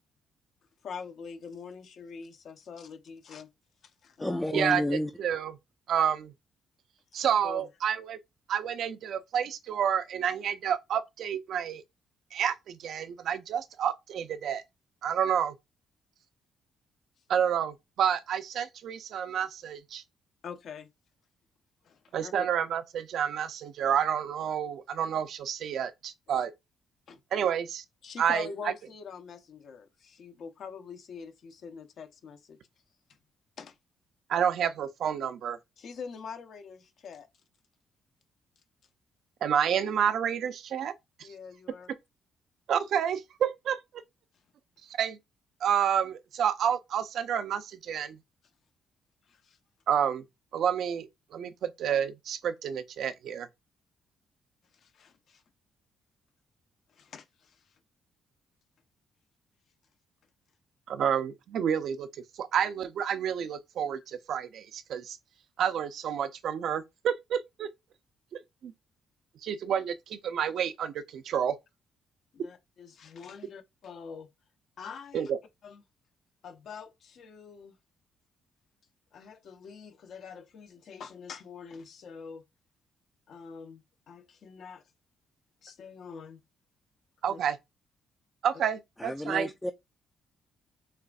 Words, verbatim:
Probably. Good morning, Sharice. I saw Ladidra. Um, yeah, I did too. Um, so I went I went into the Play Store and I had to update my app again, but I just updated it. I don't know. I don't know. But I sent Teresa a message. Okay. I All sent right. her a message on Messenger. I don't know. I don't know if she'll see it, but anyways, she probably I, won't I, see it on Messenger. She will probably see it if you send a text message. I don't have her phone number. She's in the moderator's chat. Am I in the moderator's chat? Yeah, you are. Okay. Okay. Um. So I'll I'll send her a message in. Um. But let me let me put the script in the chat here. Um. I really look at for I look I really look forward to Fridays because I learned so much from her. She's the one that's keeping my weight under control. That is wonderful. I am about to, I have to leave because I got a presentation this morning, so um, I cannot stay on. Okay. Okay. That's fine.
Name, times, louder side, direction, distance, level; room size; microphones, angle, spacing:
voice 1, 0.8-3.5 4.0-4.4 7.1-7.7 20.4-20.9 21.8-22.5 26.3-26.4 27.1-27.2 28.0-32.6 33.6-33.7 35.8-37.3 41.2-41.9 49.3-49.6 54.7-55.4 56.9-57.6 72.3-74.3 74.8-75.3 75.6-75.8 76.4-77.8 79.1-82.4 83.3-84.8 85.6-86.4 87.3-87.4, left 6 dB, 65° left, 0.9 m, -44 dB
voice 2, 4.2-5.1 89.0-89.7, left 1 dB, 10° left, 0.4 m, -30 dB
voice 3, 5.2-5.5 5.9-6.3 7.1-8.2 8.5-11.8 12.3-14.6 15.0-15.5 17.3-20.0 22.1-26.5 27.3-27.8 28.2-28.5 34.3-35.6 39.4-40.9 41.2-41.3 42.7-43.8 45.0-45.2 45.6-48.2 49.9-50.2 50.5-53.5 60.9-65.2 65.6-67.7 68.3-68.7 69.4-71.5 75.1-75.4 87.2-87.6 88.4-89.5, right 8 dB, 70° right, 0.6 m, -29 dB
6.5 x 2.5 x 2.4 m
cardioid pair, 90°, 0 cm